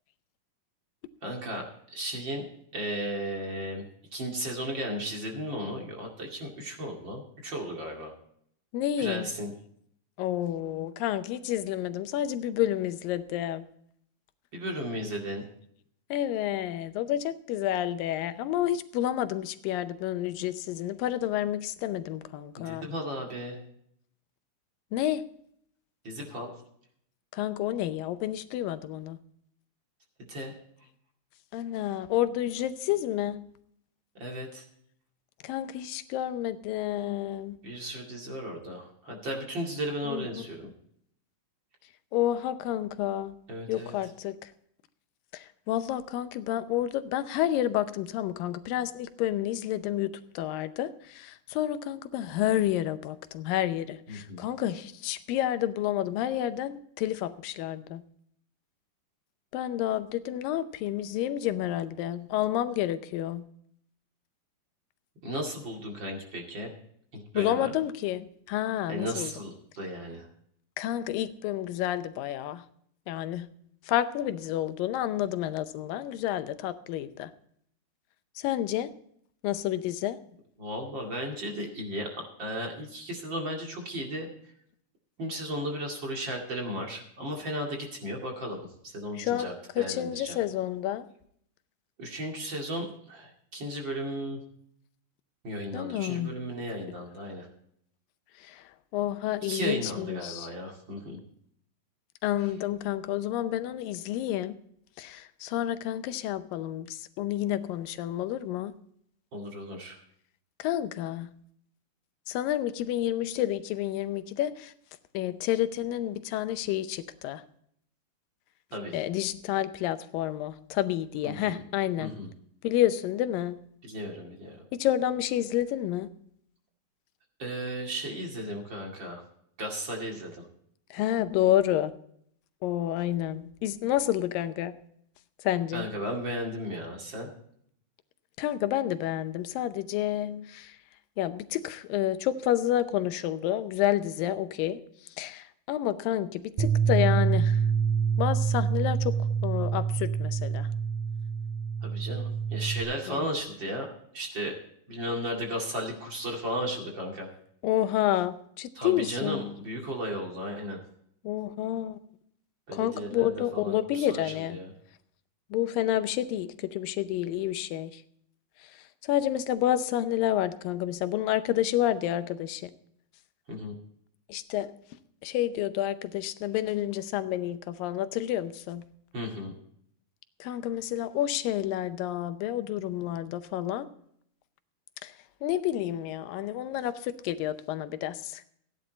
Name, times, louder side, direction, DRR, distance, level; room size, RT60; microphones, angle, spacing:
voice 1, 1.2-2.5 2.7-3.8 4.1-8.1 9.0-9.5 14.5-15.4 22.6-23.6 26.0-26.5 30.3-30.6 34.2-34.6 37.6-40.7 43.5-43.9 54.1-54.4 65.2-66.7 67.1-67.7 68.9-70.3 80.6-84.3 85.2-90.4 92.0-94.4 95.4-97.5 99.4-101.2 109.3-110.0 118.7-119.0 121.2-121.6 122.0-122.3 123.8-124.6 127.4-129.2 129.6-130.4 135.7-137.3 151.8-153.9 154.1-154.5 154.9-157.3 158.8-160.8 162.7-164.7 173.5-173.8 179.1-179.5, equal, 35° right, 0 dB, 2.6 m, -35 dB
voice 2, 8.7-9.3 10.2-13.7 16.1-22.9 24.9-25.2 27.3-29.2 31.5-33.4 35.4-37.6 40.1-40.3 42.1-43.4 43.7-44.5 45.3-58.0 59.5-63.4 67.3-69.3 70.8-72.6 73.1-73.5 73.9-77.3 78.4-78.9 79.4-80.2 89.1-89.5 89.8-91.1 95.7-96.4 98.4-100.5 102.2-104.6 105.0-108.7 110.6-111.3 112.3-114.7 115.1-117.4 118.9-122.1 122.6-123.6 124.7-126.1 130.9-131.9 132.6-134.8 135.4-135.9 138.4-140.8 141.2-147.6 148.2-149.1 149.4-150.7 153.1-153.2 157.6-159.5 161.2-162.0 162.7-164.6 165.5-168.0 168.6-172.7 174.3-174.7 175.2-178.8 180.4-183.9 185.0-185.1 185.4-188.4, left 12 dB, 90° left, 12 dB, 2.5 m, -29 dB
Bass guitar, 146.6-152.8, right 6 dB, 90° right, 3.1 m, -26 dB
15.5 x 9.9 x 4.0 m, 0.68 s
omnidirectional pair, 3.9 m